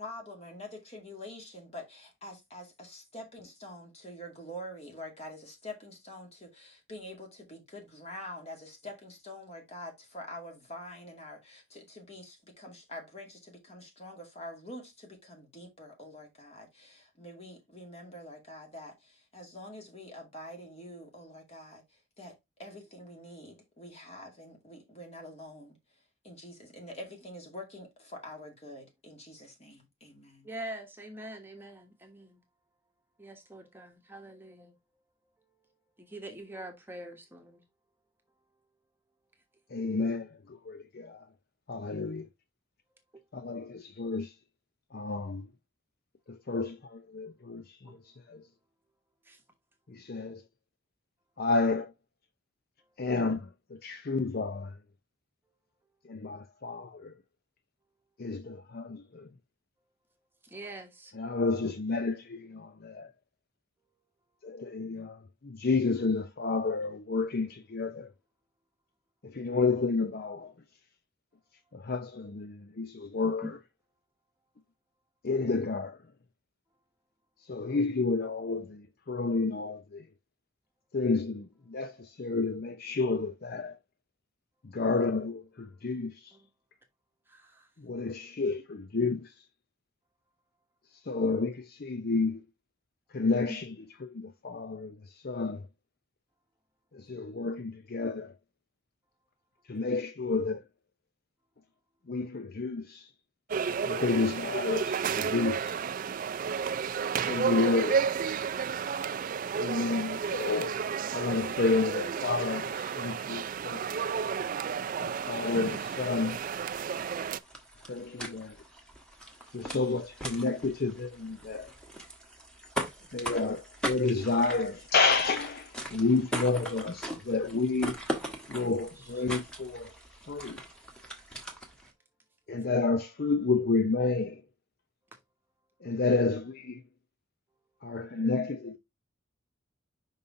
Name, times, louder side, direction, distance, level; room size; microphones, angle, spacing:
voice 1, 0.0-21.8 22.2-25.8 26.2-30.5, left 1 dB, 35° left, 2.2 m, -46 dB
voice 2, 30.4-32.4 33.2-34.8 36.0-37.6 47.9-48.0 49.2-49.4 60.4-61.1 86.3-86.5 87.3-87.7 93.5-93.6 129.0-129.1, right 1 dB, 10° right, 1.2 m, -44 dB
voice 3, 39.7-41.2 41.7-42.3 43.3-44.3 44.9-45.5 46.3-48.0 48.3-48.4 49.9-50.4 51.4-51.9 53.0-54.8 56.1-57.1 58.2-59.3 61.1-63.1 64.4-68.1 69.2-70.5 71.7-73.6 75.2-76.0 77.5-80.0 80.9-83.8 84.6-86.3 87.8-89.3 91.1-92.4 93.1-93.7 94.0-95.0 95.2-95.6 96.9-98.3 99.7-100.6 102.1-103.1 103.8-105.7 107.2-108.0 109.5-110.8 111.1-113.9 115.0-116.4 117.9-118.6 119.5-121.7 123.1-128.0 128.5-129.9 130.3-130.6 132.5-134.4 135.8-136.8 137.8-138.8, left 3 dB, 50° left, 0.6 m, -30 dB
sound 1, 103.5-117.4, right 6 dB, 45° right, 0.4 m, -32 dB
sound 2, 115.4-131.9, equal, 5° left, 1.4 m, -40 dB
5.5 x 5.4 x 3.7 m
head